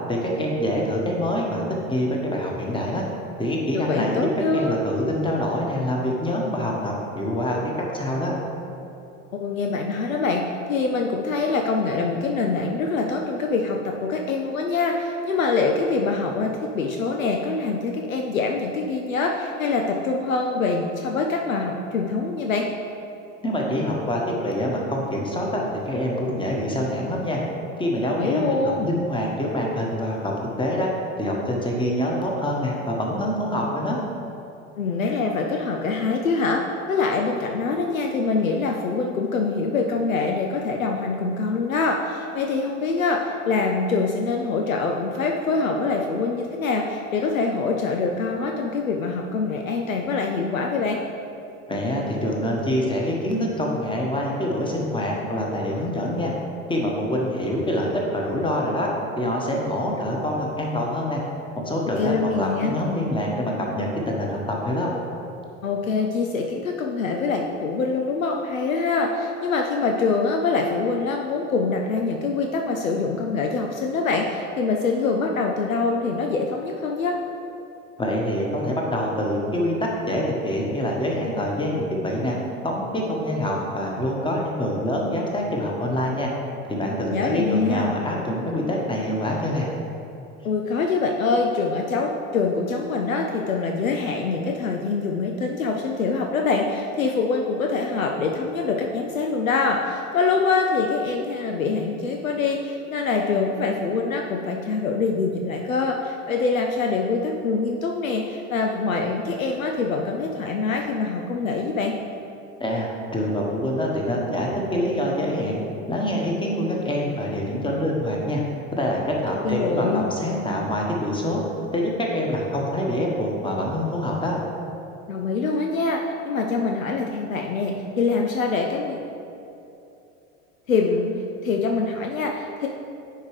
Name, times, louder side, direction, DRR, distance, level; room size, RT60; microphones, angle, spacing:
voice 1, 0.0-3.0 3.4-7.6 7.9-8.3 23.4-27.4 27.8-30.9 31.2-34.0 51.7-56.3 56.7-58.9 59.2-61.2 61.5-64.9 78.0-82.4 82.6-86.3 86.6-89.7 112.6-115.6 115.9-118.4 118.7-121.4 121.7-124.4, left 1 dB, 10° left, -1 dB, 1.2 m, -25 dB
voice 2, 3.7-4.8 9.3-22.6 28.2-28.9 34.8-36.6 36.9-51.0 62.0-62.8 65.6-77.2 87.1-88.0 90.4-111.9 119.4-120.0 125.1-129.0 130.7-132.7, left 4 dB, 90° left, 1 dB, 0.5 m, -24 dB
9.8 x 4.6 x 3.2 m, 2.8 s
figure-of-eight pair, 70°, 39 cm